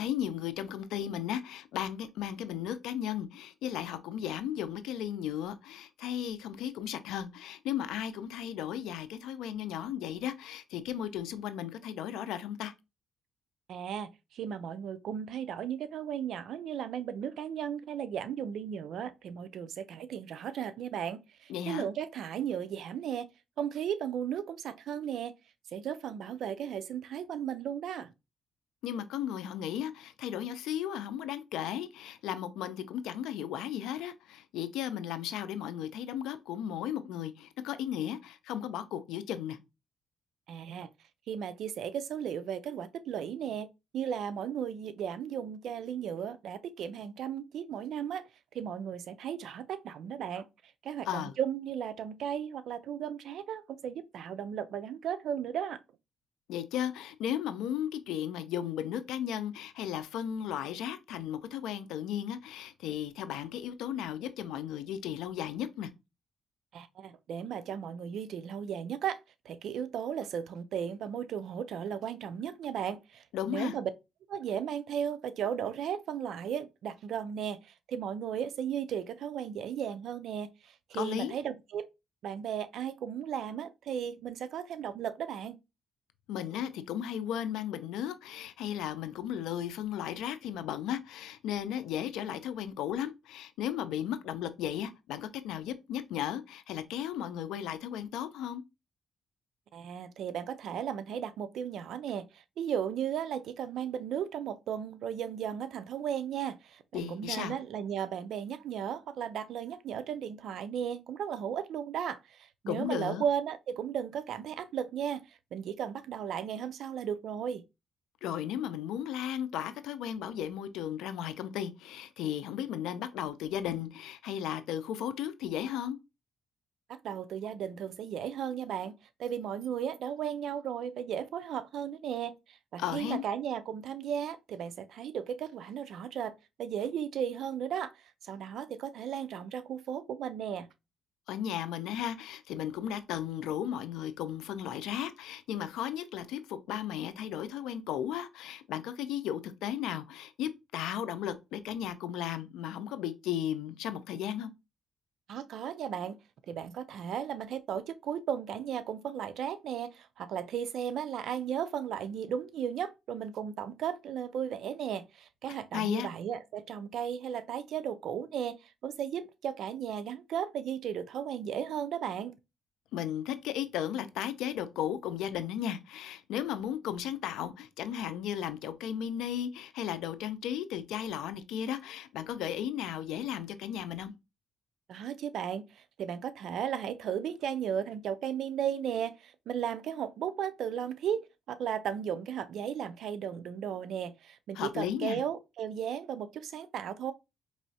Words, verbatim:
thấy nhiều người trong công ty mình á, ban cái mang cái bình nước cá nhân, với lại họ cũng giảm dùng mấy cái ly nhựa, thấy không khí cũng sạch hơn. Nếu mà ai cũng thay đổi vài cái thói quen nho nhỏ như vậy đó, thì cái môi trường xung quanh mình có thay đổi rõ rệt không ta? À, khi mà mọi người cùng thay đổi những cái thói quen nhỏ như là mang bình nước cá nhân hay là giảm dùng ly nhựa thì môi trường sẽ cải thiện rõ rệt nha bạn. Vậy Cái hả? lượng rác thải nhựa giảm nè, không khí và nguồn nước cũng sạch hơn nè, sẽ góp phần bảo vệ cái hệ sinh thái quanh mình luôn đó. Nhưng mà có người họ nghĩ á, thay đổi nhỏ xíu à, hổng có đáng kể, làm một mình thì cũng chẳng có hiệu quả gì hết á. Vậy chớ mình làm sao để mọi người thấy đóng góp của mỗi một người nó có ý nghĩa, không có bỏ cuộc giữa chừng nè? À, khi mà chia sẻ cái số liệu về kết quả tích lũy nè, như là mỗi người d- giảm dùng chai ly nhựa đã tiết kiệm hàng trăm chiếc mỗi năm á, thì mọi người sẽ thấy rõ tác động đó bạn. Các hoạt động Ờ, chung như là trồng cây hoặc là thu gom rác á, cũng sẽ giúp tạo động lực và gắn kết hơn nữa đó. vậy chớ nếu mà muốn cái chuyện mà dùng bình nước cá nhân hay là phân loại rác thành một cái thói quen tự nhiên á, thì theo bạn cái yếu tố nào giúp cho mọi người duy trì lâu dài nhất nè? À, để mà cho mọi người duy trì lâu dài nhất á, thì cái yếu tố là sự thuận tiện và môi trường hỗ trợ là quan trọng nhất nha bạn. Đúng Nếu ha? mà bình nó dễ mang theo và chỗ đổ rác phân loại á, đặt gần nè, thì mọi người á, sẽ duy trì cái thói quen dễ dàng hơn nè. Có Khi mà lý. thấy đồng nghiệp, bạn bè ai cũng làm á, thì mình sẽ có thêm động lực đó bạn. Mình á, thì cũng hay quên mang bình nước, hay là mình cũng lười phân loại rác khi mà bận á, nên á, dễ trở lại thói quen cũ lắm. Nếu mà bị mất động lực vậy á, bạn có cách nào giúp nhắc nhở hay là kéo mọi người quay lại thói quen tốt không? À, thì bạn có thể là mình hãy đặt mục tiêu nhỏ nè. Ví dụ như á, là chỉ cần mang bình nước trong một tuần rồi dần dần á, thành thói quen nha. Bạn cũng Vậy nên sao? á, là nhờ bạn bè nhắc nhở hoặc là đặt lời nhắc nhở trên điện thoại nè, cũng rất là hữu ích luôn đó. Nếu Cũng mà lỡ được. quên á, thì cũng đừng có cảm thấy áp lực nha. Mình chỉ cần bắt đầu lại ngày hôm sau là được rồi. Rồi nếu mà mình muốn lan tỏa cái thói quen bảo vệ môi trường ra ngoài công ty, thì không biết mình nên bắt đầu từ gia đình hay là từ khu phố trước thì dễ hơn? Bắt đầu từ gia đình thường sẽ dễ hơn nha bạn, tại vì mọi người á, đã quen nhau rồi và dễ phối hợp hơn nữa nè. Và Ờ khi mà hen. cả nhà cùng tham gia thì bạn sẽ thấy được cái kết quả nó rõ rệt và dễ duy trì hơn nữa đó. Sau đó thì có thể lan rộng ra khu phố của mình nè. Ở nhà mình á ha, thì mình cũng đã từng rủ mọi người cùng phân loại rác, nhưng mà khó nhất là thuyết phục ba mẹ thay đổi thói quen cũ á. Bạn có cái ví dụ thực tế nào giúp tạo động lực để cả nhà cùng làm mà không có bị chìm sau một thời gian không? Có, có nha bạn. Thì bạn có thể là mình hãy tổ chức cuối tuần cả nhà cùng phân loại rác nè, hoặc là thi xem á, là ai nhớ phân loại gì đúng nhiều nhất, rồi mình cùng tổng kết là vui vẻ nè. Các hoạt động Hay như á, vậy á, sẽ trồng cây hay là tái chế đồ cũ nè, cũng sẽ giúp cho cả nhà gắn kết và duy trì được thói quen dễ hơn đó bạn. mình thích cái ý tưởng là tái chế đồ cũ cùng gia đình đó nha. Nếu mà muốn cùng sáng tạo, chẳng hạn như làm chậu cây mini hay là đồ trang trí từ chai lọ này kia đó, bạn có gợi ý nào dễ làm cho cả nhà mình không? Có chứ bạn, thì bạn có thể là hãy thử biến chai nhựa thành chậu cây mini nè, mình làm cái hộp bút á, từ lon thiết hoặc là tận dụng cái hộp giấy làm khay đựng đựng đồ nè. Mình chỉ Hợp cần lý nha. kéo, keo dán và một chút sáng tạo thôi.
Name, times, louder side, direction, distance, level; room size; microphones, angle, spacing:
voice 1, 0.0-12.7 21.5-21.9 28.8-39.6 51.0-51.3 56.5-65.9 73.3-73.7 80.9-81.3 86.3-98.6 106.9-107.6 112.7-113.2 118.2-126.0 132.8-133.2 141.3-154.5 165.7-166.1 172.9-184.1 194.5-195.2, left 10 dB, 90° left, 0.5 m, -35 dB
voice 2, 13.7-23.3 23.6-25.3 25.7-28.1 40.5-40.9 41.3-43.7 43.9-48.3 48.5-50.4 50.8-55.8 66.7-69.2 69.5-73.9 74.3-81.9 82.2-85.6 99.7-115.2 115.5-117.6 126.9-128.9 129.2-136.3 136.6-140.7 155.3-156.2 156.5-172.3 184.9-197.1, right 8 dB, 70° right, 0.5 m, -35 dB
4.6 x 3.0 x 2.8 m
cardioid pair, 90°, 0 cm